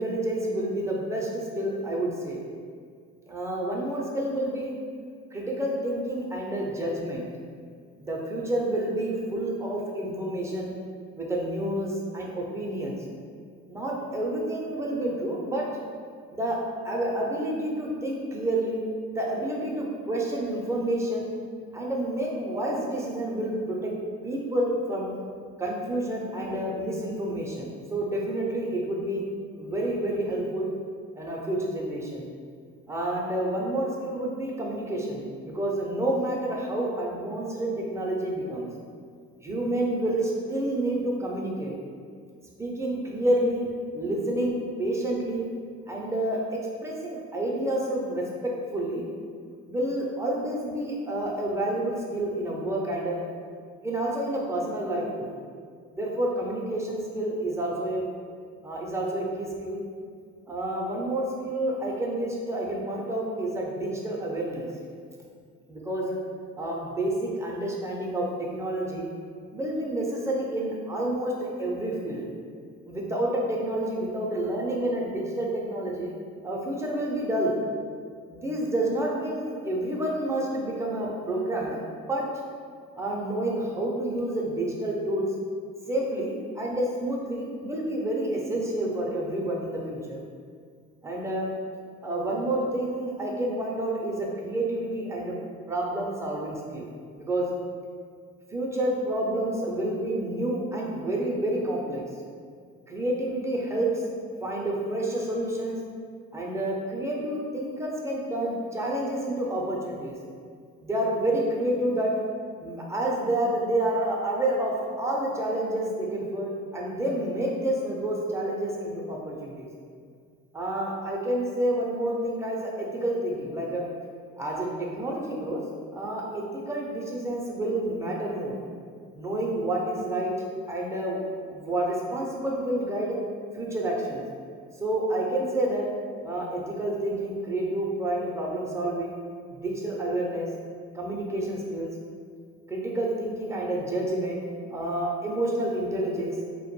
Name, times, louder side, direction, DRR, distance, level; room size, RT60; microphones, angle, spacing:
voice 1, 0.0-2.4 3.3-4.7 5.3-7.2 8.0-10.7 11.2-12.9 13.7-15.6 16.3-16.6 16.8-18.8 19.1-21.3 21.7-23.9 24.2-25.1 25.6-29.2 29.6-30.7 31.2-32.3 32.9-38.7 39.4-41.7 42.6-43.7 43.9-45.5 45.9-48.2 48.7-49.0 49.7-53.2 53.8-55.3 55.9-58.0 58.6-59.8 60.5-64.7 65.7-66.2 66.6-69.1 69.5-72.3 72.9-76.1 76.4-77.5 78.3-81.8 82.1-82.2 83.0-85.3 85.9-90.2 91.0-91.5 92.0-95.4 95.7-97.5 98.5-102.0 102.9-104.0 104.4-105.8 106.3-110.1 110.8-112.1 112.6-119.7 120.5-123.9 124.4-125.6 125.9-128.6 129.1-130.3 130.7-133.2 133.5-134.2 134.8-135.9 136.2-139.1 139.5-140.5 140.9-141.9 142.7-144.4 144.7-146.4, right 1 dB, 10° right, -3 dB, 0.4 m, -29 dB
2.1 x 2.1 x 3.0 m, 2.1 s
cardioid pair, 90°, 30 cm